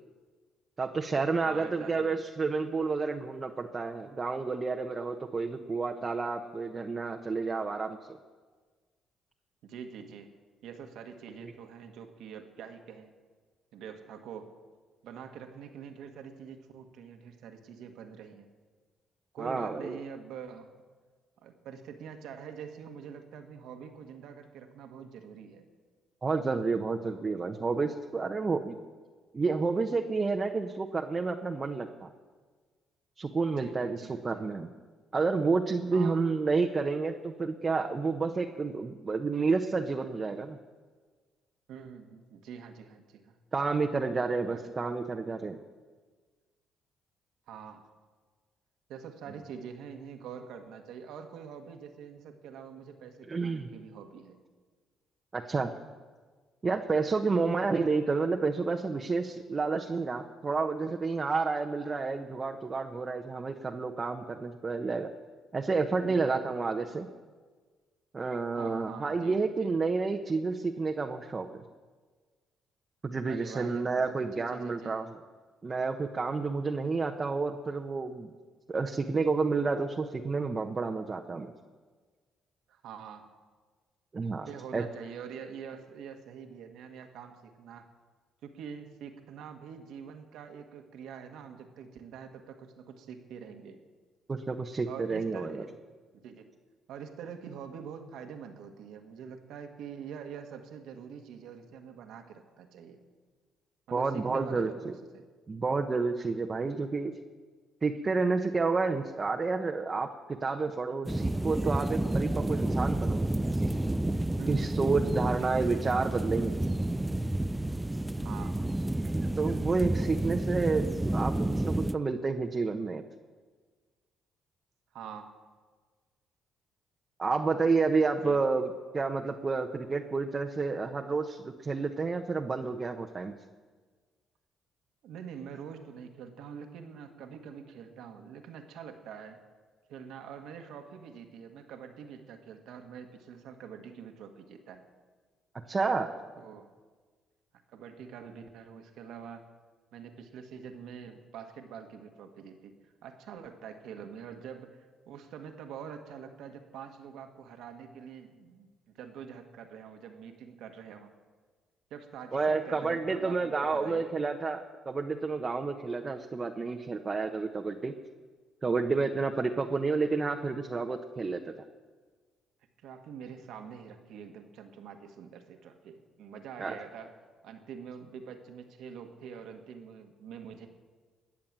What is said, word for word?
तो आप तो शहर में आ गए तो क्या वे स्विमिंग पूल वगैरह ढूंढना पड़ता है। गाँव गलियारे में रहो तो कोई भी कुआं तालाब झरना चले जाओ आराम से। जी जी जी। ये सब सारी चीज़ें तो हैं जो कि अब क्या ही कहें, व्यवस्था को बना के रखने के लिए ढेर सारी चीज़ें छूट रही हैं, ढेर सारी चीज़ें बन रही हैं। कोई हाँ बात भाई। नहीं। अब अ, परिस्थितियां चाहे जैसी हो, मुझे लगता है अपनी हॉबी को जिंदा करके रखना बहुत जरूरी है। बहुत जरूरी है, बहुत जरूरी है भाई हॉबीज। अरे वो ये हॉबीज एक ये है ना कि जिसको करने में अपना मन लगता है, सुकून जी मिलता है जी। जिसको करने में। अगर वो चीज भी हम हाँ नहीं करेंगे तो फिर क्या, वो बस एक नीरस सा जीवन हो जाएगा ना। हम्म हम्म, हम्म, जी हाँ जी हाँ जी हाँ। काम ही करे जा रहे हैं, बस काम ही करे जा रहे हैं। हाँ, ये सब सारी चीजें हैं, इन्हें गौर करना चाहिए। और कोई हॉबी, जैसे इन सब के अलावा मुझे पैसे कमाने की भी हॉबी है। अच्छा। यार पैसों की मोहमाया नहीं रही कभी, मतलब पैसों का ऐसा विशेष लालच नहीं रहा। थोड़ा जैसे कहीं आ रहा है मिल रहा है, जुगाड़ तुगाड़ हो रहा है कि हाँ भाई कर लो, काम करने से पता चल जाएगा। ऐसे एफर्ट नहीं लगाता हूँ आगे से। आ, हाँ हाँ हाँ, जी ये है कि जी। नई नई चीजें सीखने का बहुत शौक है। कुछ भी अरे जैसे वाह, ये तो नया बहुत कोई अच्छी ज्ञान चीज है मिल जी। रहा हो, नया कोई काम जो मुझे नहीं आता हो और फिर वो सीखने को अगर मिल रहा है तो उसको सीखने में ब- बड़ा मजा आता है मुझे। हाँ, हाँ। ये होना ऐस- चाहिए। और यह यह यह सही भी है, नया नया काम सीखना। क्योंकि सीखना भी जीवन का एक क्रिया है ना, हम जब तक जिंदा है तब तक कुछ ना कुछ सीखते रहेंगे। कुछ ना कुछ सीखते और इस रहेंगे भाई। तरह, जी जी, और इस तरह की हॉबी बहुत फायदेमंद होती है। मुझे लगता है कि यह यह सबसे जरूरी चीज है और इसे हमें बना के रखना चाहिए, मतलब बहुत सीखते बहुत बना जरूरी रहो चीज, इससे। बहुत जरूरी चीज है भाई, क्योंकि सीखते रहने से क्या होगा। अरे यार आप किताबें पढ़ो सीखो तो आप एक परिपक्व इंसान बनोगे, की सोच धारणाएं विचार बदलेंगे। हाँ तो वो एक सीखने से आपको कुछ ना कुछ तो मिलता ही है जीवन में। हाँ। आप बताइए अभी आप जी। अ, क्या मतलब अ, क्रिकेट पूरी तरह से हर रोज खेल लेते हैं या फिर अब बंद हो गया है बहुत टाइम से? नहीं नहीं, मैं रोज तो नहीं खेलता हूँ, लेकिन कभी कभी खेलता हूँ, लेकिन अच्छा लगता है खेलना। और मैंने ट्रॉफी भी जीती है, मैं कबड्डी भी अच्छा खेलता हूँ, और मैं पिछले साल कबड्डी की भी ट्रॉफी जीता है। अच्छा। तो हाँ, कबड्डी का भी विनर हूँ। इसके अलावा मैंने पिछले सीजन में बास्केटबॉल की भी ट्रॉफी जीती। अच्छा लगता है खेलों में। और जब उस समय तब और अच्छा लगता है जब पांच लोग आपको हराने के लिए जद्दोजहद कर रहे हो, जब मीटिंग कर रहे हो, जब साजिशें और कर रहे हो, कबड्डी तब तो मैं आपको कोई गांव में हराए। खेला था। कबड्डी तो मैं गांव में खेला था, उसके बाद नहीं खेल पाया कभी कबड्डी। कबड्डी में इतना परिपक्व नहीं हूँ, लेकिन हाँ फिर भी थोड़ा बहुत खेल लेता था। ट्रॉफी मेरे सामने ही रखी है, एकदम चमचमाती सुंदर सी ट्रॉफी। मजा आ गया था। अंतिम में विपक्ष में छह लोग थे और अंतिम में मुझे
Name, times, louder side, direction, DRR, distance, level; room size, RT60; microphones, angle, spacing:
voice 1, 0.8-8.2 11.4-11.5 19.4-20.0 26.2-28.8 29.3-32.1 33.2-34.7 35.1-40.6 43.5-45.6 53.3-53.7 55.3-55.7 56.6-65.1 65.5-67.1 68.1-71.6 73.0-75.2 75.6-78.3 78.7-81.5 84.1-84.8 94.3-95.6 103.9-104.9 105.5-107.1 107.8-113.6 114.5-116.5 119.3-123.0 127.2-133.3 145.7-146.1 162.3-167.9 168.6-171.4 176.6-176.7, right 4 dB, 35° right, 3 dB, 1.0 m, -30 dB
voice 2, 1.4-2.2 9.6-10.3 10.6-13.1 13.7-14.5 15.0-18.5 19.3-20.8 21.4-25.7 33.6-34.4 35.9-36.2 41.7-43.4 44.5-44.7 47.5-47.8 48.9-54.4 66.0-66.3 68.5-69.7 73.3-75.0 82.7-83.2 84.5-87.9 88.4-93.8 94.9-95.8 96.1-96.5 96.9-103.0 103.9-105.3 114.4-115.8 118.2-118.6 120.4-120.6 124.9-125.3 128.2-128.4 135.0-139.4 139.9-144.8 146.4-146.7 147.7-149.4 149.9-161.1 161.9-164.1 169.5-169.7 172.8-177.1 177.4-180.7, right 7 dB, 80° right, 6 dB, 1.6 m, -45 dB
sound 1, 111.1-122.0, right 1 dB, 10° right, 0.4 m, -30 dB
21.0 x 7.5 x 7.5 m, 1.5 s
supercardioid pair, 75°, 0 cm